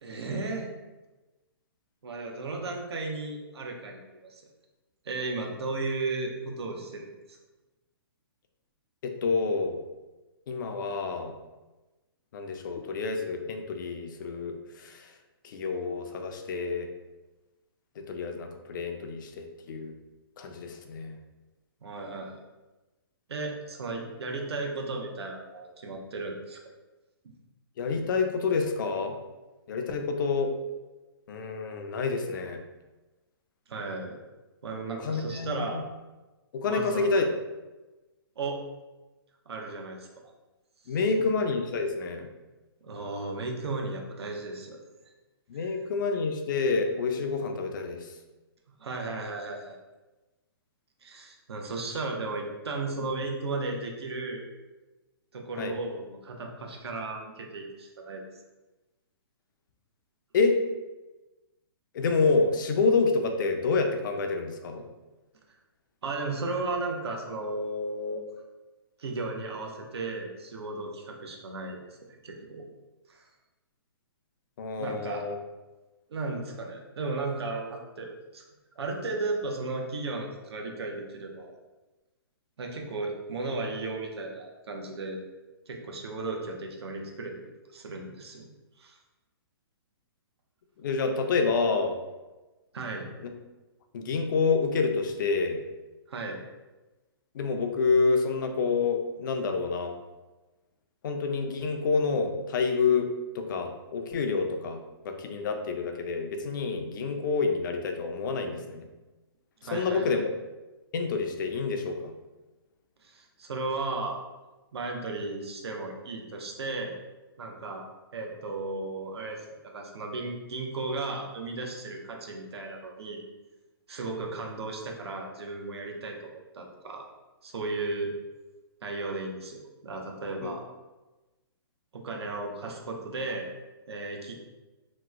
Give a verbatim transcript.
ええまあでもどの段階にあるかによりますよね。えー、今どういうことをしてるんですか？えっと、今は、なんでしょう、とりあえずエントリーする企業を探して、で、とりあえずなんかプレエントリーしてっていう感じですね。はいはい。え、そのやりたいことみたいなのは決まってるんですか？やりたいことですか？やりたいこと、うーん、ないですね。はいはいはい。まあ、なんかお金、そしたら、お金まずは、稼ぎたい。お、あるじゃないですか。メイクマニーしたいですね。ああ、メイクマニーやっぱ大事ですよね。メイクマニーして美味しいご飯食べたいです。はいはいはいはいはい。うん、そしたらでも一旦そのメイクマネーできるところはい。をもう片っ端から受けていくしかないですよ。え、でも志望動機とかってどうやって考えてるんですか？あ、でもそれはなんかその、企業に合わせて志望動機書くしかないですね、結構。あなんか、ー、なんですかね。でもなんかあってるんですかね。ある程度やっぱその企業のことが理解できれば、なんか結構物は言いようみたいな感じで、結構志望動機を適当に作れたりとかするんですよ。で、じゃあ例えば、はい。な銀行を受けるとして、はい。でも僕、そんなこう、なんだろうな、本当に銀行の待遇とか、お給料とかが気になっているだけで、別に銀行員になりたいとは思わないんですね。そはいはいはい。んな僕でもエントリーしていいんでしょうか？それは、まあ、エントリーしてもいいとして、なんか、えっと、あれですね。だからその銀銀行が生み出してる価値みたいなのに、すごく感動したから自分もやりたいと思ったとか、そういう内容でいいんですよ。だから例えば、お金を貸すことで、えーき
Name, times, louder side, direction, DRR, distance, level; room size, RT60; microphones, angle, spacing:
voice 1, 0.0-0.7 2.0-4.4 5.0-7.4 21.8-22.4 23.3-26.6 33.7-34.2 34.6-35.8 36.7-37.2 38.4-38.6 39.5-40.1 42.8-44.8 45.6-45.8 48.8-49.8 51.0-54.4 55.3-58.2 66.0-68.2 69.0-71.8 72.2-72.7 73.1-73.3 74.8-75.2 76.1-78.4 78.8-81.5 82.6-85.2 85.7-87.3 87.7-88.5 88.8-89.0 92.7-93.1 96.1-96.4 109.6-110.2 113.0-114.2 114.7-117.0 117.4-117.9 118.1-123.2 123.9-126.2 126.5-127.0 127.4-128.1 128.8-130.6 131.9-133.5 133.9-134.4, right 3 dB, 85° right, 1 dB, 0.7 m, -35 dB
voice 2, 9.0-9.8 10.5-11.3 12.3-15.0 15.4-16.9 18.1-19.9 20.4-21.2 27.8-29.2 29.7-30.5 31.3-32.6 35.0-35.7 36.5-37.2 40.9-42.3 45.5-48.1 55.6-55.7 60.3-60.6 61.9-64.8 74.6-75.4 90.8-92.0 93.2-93.3 93.9-95.6 97.3-99.9 101.0-104.8 105.0-108.9 109.7-110.3 110.9-112.1 130.4-130.5, left 4 dB, 50° left, 5 dB, 0.5 m, -28 dB
3.0 x 2.1 x 3.5 m, 1.1 s
hypercardioid pair, 155°, 13 cm